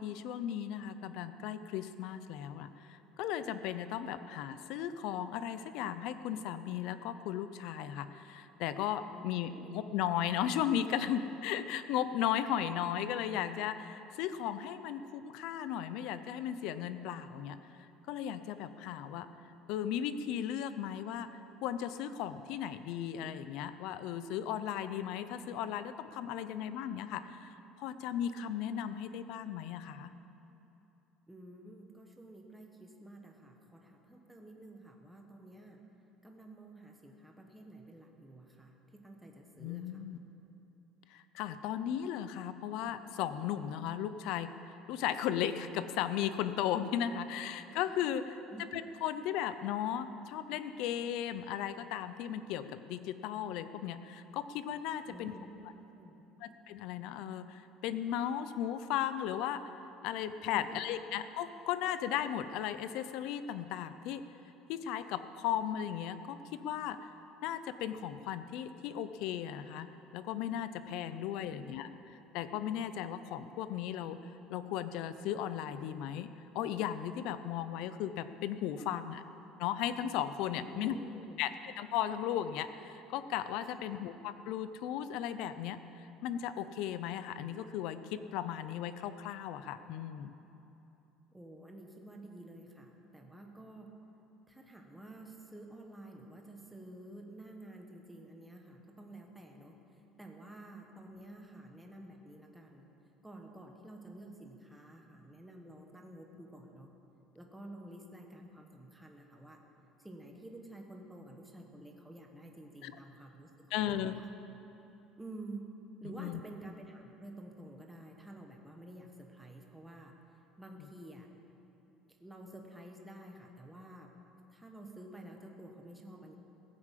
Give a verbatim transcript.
มีช่วงนี้นะคะกำลังใกล้คริสต์มาสแล้วอะก็เลยจำเป็นจะต้องแบบหาซื้อของอะไรสักอย่างให้คุณสามีแล้วก็คุณลูกชายค่ะแต่ก็มีงบน้อยเนาะช่วงนี้กำลังงบน้อยหอยน้อยก็เลยอยากจะซื้อของให้มันคุ้มค่าหน่อยไม่อยากจะให้มันเสียเงินเปล่าเนี่ยก็เลยอยากจะแบบหาว่าเออมีวิธีเลือกไหมว่าควรจะซื้อของที่ไหนดีอะไรอย่างเงี้ยว่าเออซื้อออนไลน์ดีไหมถ้าซื้อออนไลน์แล้วต้องทำอะไรยังไงบ้างเนี้ยค่ะพอจะมีคำแนะนำให้ได้บ้างไหมอะคะอืมก็ช่วงนี้ใกล้คริสต์มาสอะค่ะขอถามเพิ่มเติมนิดนึงค่ะว่าตอนเนี้ยกำลังมองหาสินค้าประเภทไหนเป็นหลักอยู่อะค่ะที่ตั้งใจจะซื้อืออะค่ะม ค่ะตอนนี้เหรอคะเพราะว่าสองหนุ่มนะคะลูกชายลูกชายคนเล็กกับสามีคนโตนี่นะคะก็คือจะเป็นคนที่แบบเนาะชอบเล่นเกมอะไรก็ตามที่มันเกี่ยวกับดิจิทัลอะไรพวกเนี้ยก็คิดว่าน่าจะอืเป็นของขวัญมน่าจะเป็นอะไรนะเออเป็นเมาส์หูฟังหรือว่าอะไรแพดอะไรอย่างเงี้ยก็ก็น่าจะได้หมดอะไร แอคเซสซอรี ต่างๆที่ที่ใช้กับคอมอะไรอย่างเงี้ยก็คิดว่าน่าจะเป็นของขวัญที่ที่โอเคอะนะคะ แล้วก็ไม่น่าจะแพงด้วยอะไรเงี้ยแต่ก็ไม่แน่ใจว่าของพวกนี้เราเราควรจะซื้อออนไลน์ดีไหมอ้ออีกอย่างหนึ่งที่แบบมองไว้ก็คือแบบเป็นหูฟังอะเนาะให้ทั้งสองคนเนี่ยไม่น่าแปดเลยทั้งพ่อทั้งลูกอย่างเงี้ยก็กะว่าจะเป็นหูฟังบลูทูธอะไรแบบเนี้ยมันจะโอเคไหมอะค่ะอันนี้ก็คือไว้คิดประมาณนี้ไว้คร่าวๆอะค่ะอืมโอ้อันนี้คิดว่าดีเลยค่ะแต่ว่าก็ถ้าถามว่าซื้อออนไลน์หรือว่าจะซื้อหน้างานจริงๆอันเนี้ยค่ะก็ต้องแล้วแต่เนาะแต่ว่าตอนเนี้ยค่ะแนะนำแบบนี้ละกันก่อนก่อนที่เราจะเลือกสินค้าค่ะแนะนำลองตั้งงบดูก่อนเนาะแล้วก็ลองลิสต์รายการความสำคัญนะคะว่าสิ่งไหนที่ลูกชายคนโตกับลูกชายคนเล็กเขาอยากได้จริงๆตามความรู้สึกเของเขาอะค่ะ อออืมหรือว่าอาจจะเป็นอืมการไปถามเขาโดยตรงๆก็ได้ถ้าเราแบบว่าไม่ได้อยากเซอร์ไพรส์เพราะว่าบางทีอะเราเซอร์ไพรส์ได้ค่ะแต่ว่าถ้าเราซื้อไปแล้วเจ้าตัวเขาไม่ชอบอัน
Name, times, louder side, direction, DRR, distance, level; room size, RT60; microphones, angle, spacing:
voice 1, 0.0-17.6 18.1-19.3 19.7-21.3 21.6-27.5 27.8-30.1 39.6-40.2 41.1-48.4 48.7-55.3 56.4-59.6 60.0-64.2 64.7-67.0 67.4-71.9 72.3-74.2 74.5-79.2 79.6-81.0 81.4-90.3 112.8-112.9 113.7-114.2 116.2-116.4, left 10 dB, 65° left, 12 dB, 0.7 m, -36 dB
voice 2, 9.1-9.9 26.5-26.7 31.3-35.9 36.2-40.0 48.5-48.7 55.1-56.2 60.5-60.8 71.1-71.8 78.8-78.9 80.5-81.4 83.7-83.8 91.3-94.0 94.5-99.8 100.2-102.9 103.2-106.9 107.3-109.6 110.0-114.3 115.2-120.1 120.6-121.3 122.2-124.1 124.5-126.4, right 1 dB, 5° right, 1 dB, 1.3 m, -50 dB
16.5 x 9.9 x 7.6 m, 3.0 s
cardioid pair, 160°, 0 cm